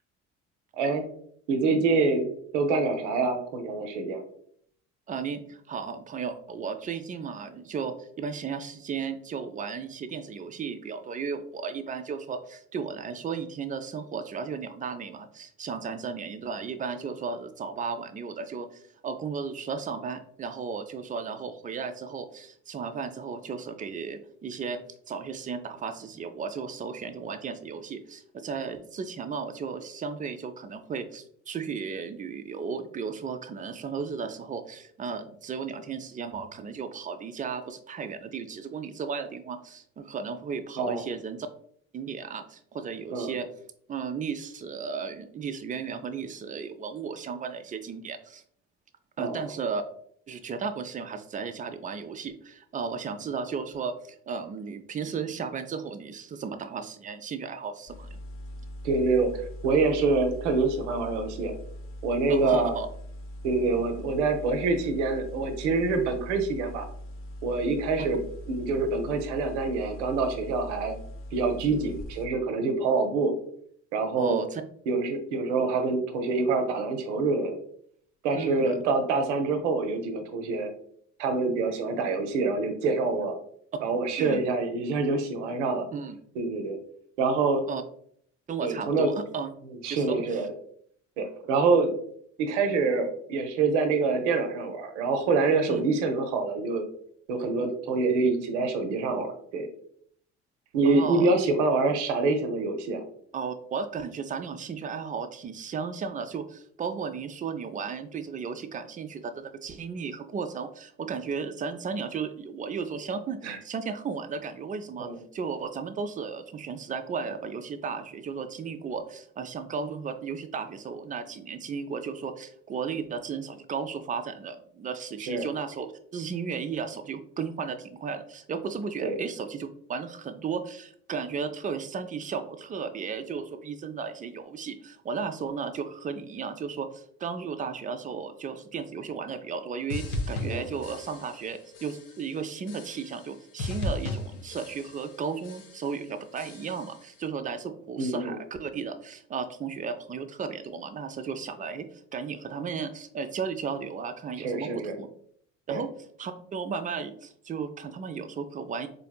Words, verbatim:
哎，你最近都干点啥呀？空闲的时间？啊，您好，朋友，我最近嘛，就一般闲暇时间就玩一些电子游戏比较多，因为我一般就说，对我来说，一天的生活主要就两大类嘛。像咱这年龄段，一般就说早八晚六的，就呃工作日除了上班，然后就说，然后回来之后吃完饭之后，就是给一些找一些时间打发自己，我就首选就玩电子游戏。在之前嘛，我就相对就可能会出去旅游，比如说可能双休日的时候。呃，只有两天时间嘛，可能就跑离家不是太远的地方，几十公里之外的地方，可能会跑一些哦，人造景点啊，或者有一嗯，些嗯历史历史渊源和历史文物相关的一些景点。呃，但是哦，就是绝大部分时间还是宅在家里玩游戏。呃，我想知道就是说，呃，你平时下班之后你是怎么打发时间？兴趣爱好是什么呀？对对，我也是特别喜欢玩游戏。我那个，哦对对对，我我在博士期间的，我其实是本科期间吧。我一开始，嗯，就是本科前两三年刚到学校还比较拘谨，平时可能就跑跑步，然哦，后这有时有时候还跟同学一块儿打篮球之类的。但是嗯到大三之后，有几个同学他们比较喜欢打游戏，然后就介绍我，然后我试了一下，一下就喜欢上了。嗯对对对，然后哦，跟我对，从那差不多。嗯，嗯是的，你说。是的，对。然后一开始也是在那个电脑上玩儿，然后后来那个手嗯。机性能好了，就有很多同学就一起在手机上玩儿。对，你你比较哦。喜欢玩儿啥类型的游戏啊？哦，我感觉咱俩兴趣爱好挺相像的，就包括您说你玩对这个游戏感兴趣的的这个经历和过程，我感觉咱咱俩就我有种相恨相见恨晚的感觉。为什么？嗯就咱们都是从学生时代过来的吧，尤其是大学，就说经历过啊、像高中和尤其大学时候那几年经历过，就说国内的智能手机高速发展的的时期，就那是，时候日新月异啊，手机更换的挺快的，然后不知不觉，哎，对，手机就玩了很多。感觉特别 三 D 效果特别就是说逼真的一些游戏。我那时候呢就和你一样，就是说刚入大学的时候，就是电子游戏玩的比较多，因为感觉就上大学就是一个新的气象，就新的一种社区和高中时候有些不太一样嘛。就是说来自五湖四海嗯嗯，各地的啊、呃同学朋友特别多嘛，那时候就想着，哎，赶紧和他们呃交流交流啊，看看有什是么不同。是是，然后对，他就慢慢就看他们有时候可玩。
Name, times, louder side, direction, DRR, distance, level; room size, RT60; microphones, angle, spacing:
voice 1, 1.5-2.3 2.5-4.2 40.8-41.1 43.1-43.3 49.2-49.4 58.8-59.3 59.6-61.5 62.0-62.7 63.4-66.9 67.4-68.2 68.5-71.0 71.3-73.3 73.9-74.4 74.9-77.6 78.2-80.7 81.2-83.4 83.8-85.9 86.4-86.8 87.2-87.6 88.6-89.1 89.7-90.5 91.2-91.9 92.4-96.8 97.3-99.7 100.7-103.0 113.4-113.6 115.0-115.2 125.2-125.5 129.0-129.2 140.4-140.7 148.0-148.4 154.4-154.9 155.7-155.8, right 3 dB, 80° right, 6 dB, 0.6 m, -26 dB
voice 2, 5.1-24.8 25.1-41.5 41.9-43.5 43.9-48.4 49.2-49.8 50.3-58.2 62.3-62.9 68.0-68.1 74.2-74.6 78.3-78.7 84.2-84.4 85.9-86.2 87.7-87.8 88.5-89.5 89.9-90.5 95.7-95.8 100.8-101.4 103.3-151.9 152.1-155.1 155.7-155.9 156.2-158.9, right 5 dB, 25° right, 9 dB, 0.4 m, -35 dB
sound 1, 57.9-72.3, equal, 40° left, 0.6 m, -41 dB
Drum Intro, 139.9-141.5 141.7-142.3 142.7-143.3 143.6-145.2 145.4-146.0 146.4-147.0, left 2 dB, 85° left, 0.5 m, -36 dB
4.2 x 2.6 x 2.3 m, 0.63 s
hypercardioid pair, 55°, 36 cm